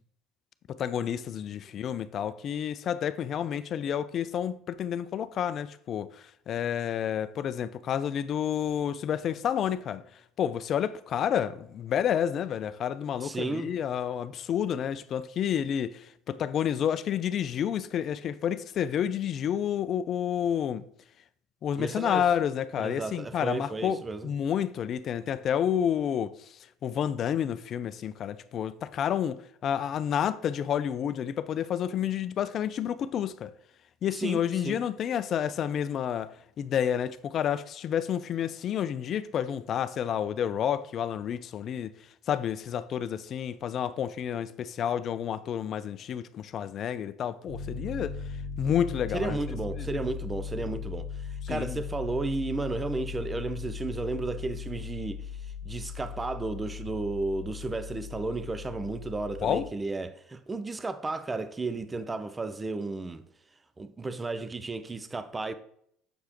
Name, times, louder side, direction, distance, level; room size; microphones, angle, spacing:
voice 1, 0.7-10.0 10.4-20.8 21.6-33.5 34.0-41.9 42.3-48.2 48.6-49.4 49.8-49.9 51.4-51.8 59.4-59.7, left 9 dB, 50° left, 0.4 m, -30 dB
voice 2, 13.2-13.7 21.8-22.2 22.8-24.3 34.1-34.8 49.1-55.3 55.6-63.2 63.8-65.5, right 3 dB, 20° right, 0.5 m, -33 dB
Piano, 47.5-59.7, left 6 dB, 70° right, 1.5 m, -38 dB
6.9 x 4.7 x 3.0 m
supercardioid pair, 80°, 0 cm